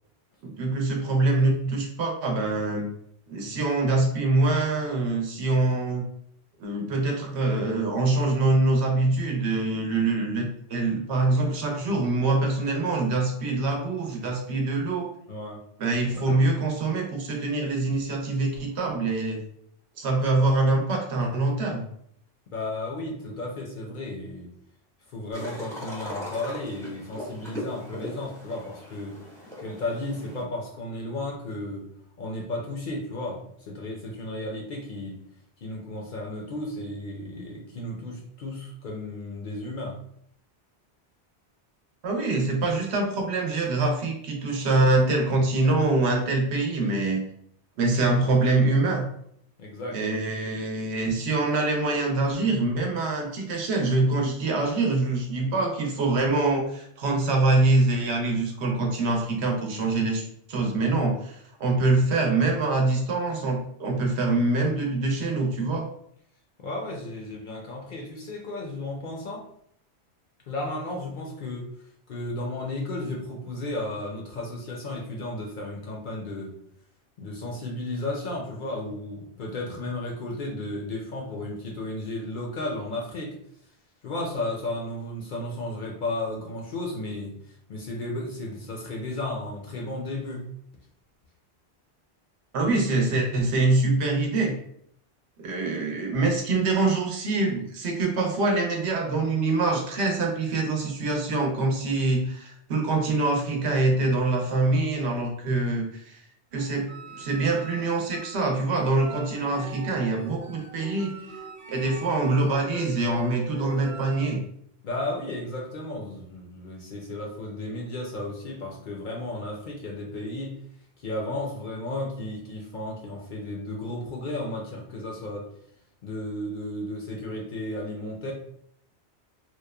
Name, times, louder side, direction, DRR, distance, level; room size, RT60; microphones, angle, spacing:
voice 1, 0.4-2.9 3.3-6.1 6.6-15.1 15.8-19.4 20.0-21.8 42.0-47.2 47.8-49.1 49.9-65.9 92.5-94.6 95.4-106.2 106.5-111.1 111.7-114.4, right 2 dB, 75° right, 2 dB, 0.9 m, -24 dB
voice 2, 15.3-15.6 16.1-16.4 22.5-24.5 25.1-29.2 29.6-31.9 32.2-35.2 35.6-40.0 49.6-50.0 66.6-69.4 70.5-71.7 72.1-76.5 77.2-83.3 84.0-90.4 114.8-120.6 121.0-125.5 126.0-128.3, left 2 dB, 60° left, -1 dB, 0.6 m, -34 dB
sound 1, 25.3-30.4, left 1 dB, 5° left, 0.5 m, -39 dB
sound 2, 106.5-114.4, right 3 dB, 55° right, 0.6 m, -42 dB
2.9 x 2.1 x 2.2 m, 0.69 s
omnidirectional pair, 1.1 m